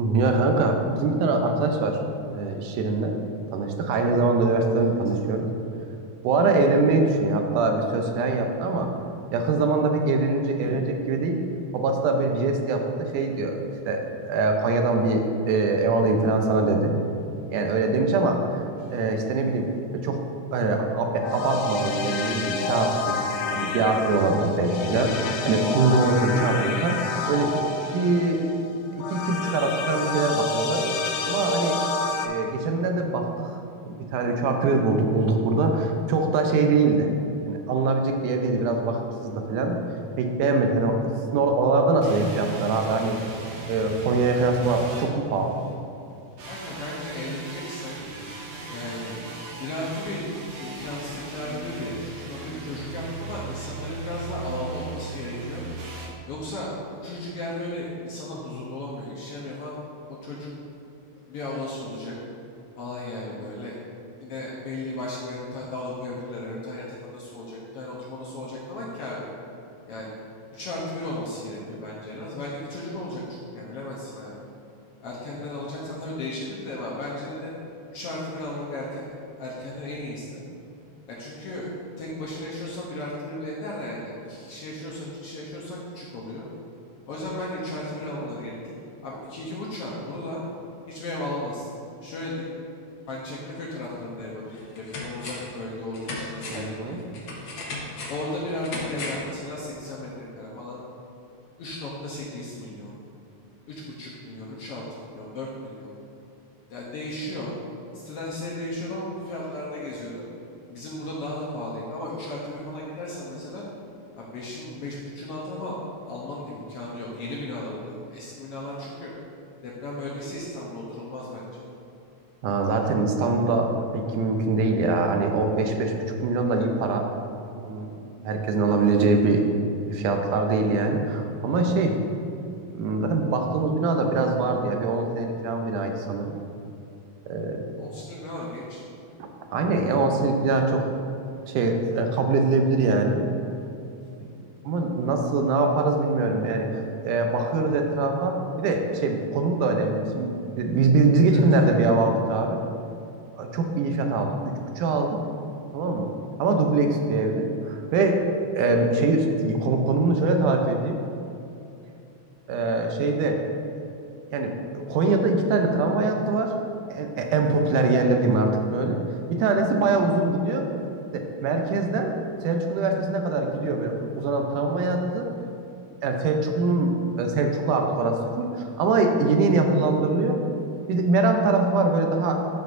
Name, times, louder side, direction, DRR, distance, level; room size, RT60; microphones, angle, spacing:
voice 1, 0.0-2.0 2.3-3.2 3.5-5.5 6.2-8.9 9.3-11.4 11.7-13.6 13.9-16.9 17.5-18.6 18.9-19.7 19.9-20.2 20.5-23.2 23.5-27.5 27.9-28.4 28.9-30.8 31.2-31.8 32.3-33.5 33.8-37.1 37.5-39.8 40.2-43.2 43.7-45.6 96.5-97.0 122.4-125.9 126.2-127.1 127.6-129.4 129.9-132.0 132.7-136.4 137.3-137.6 139.2-140.8 141.5-143.3 144.2-144.3 144.7-152.6 153.4-155.2 155.7-156.1 156.4-158.3 158.6-161.0 162.5-163.4 164.3-166.5 166.9-169.0 169.3-170.7 171.1-172.1 172.4-175.3 176.0-176.9 177.2-180.4 180.9-182.4, right 3 dB, 85° right, 4 dB, 2.2 m, -23 dB
sound 1, 21.2-32.3, left 4 dB, 85° left, 2.1 m, -29 dB
sound 2, 42.0-45.7 46.4-56.1, right 3 dB, 65° right, 2.2 m, -37 dB
voice 2, 46.5-48.0 48.7-49.1 49.6-50.2 50.6-55.6 56.3-59.7 60.2-60.5 61.3-62.1 62.8-63.8 64.2-69.3 69.9-70.1 70.5-74.3 75.0-77.5 77.9-79.1 79.4-80.4 81.1-81.7 82.0-86.5 87.1-88.6 89.0-90.4 90.9-91.7 92.0-92.5 93.1-94.4 94.8-97.0 98.1-100.1 100.3-100.8 101.6-102.9 103.7-105.9 106.7-107.5 107.9-110.2 110.7-113.7 114.2-115.8 116.0-119.1 119.6-121.4 137.8-138.9 144.0-144.1 151.3-151.7 167.7-167.9, left 1 dB, 70° left, -4 dB, 1.5 m, -35 dB
sound 3, 93.9-94.0 94.5-95.6 95.9-99.3 99.7-99.8, left 2 dB, 55° left, 1.6 m, -36 dB
11.5 x 5.5 x 2.6 m, 2.7 s
omnidirectional pair, 3.5 m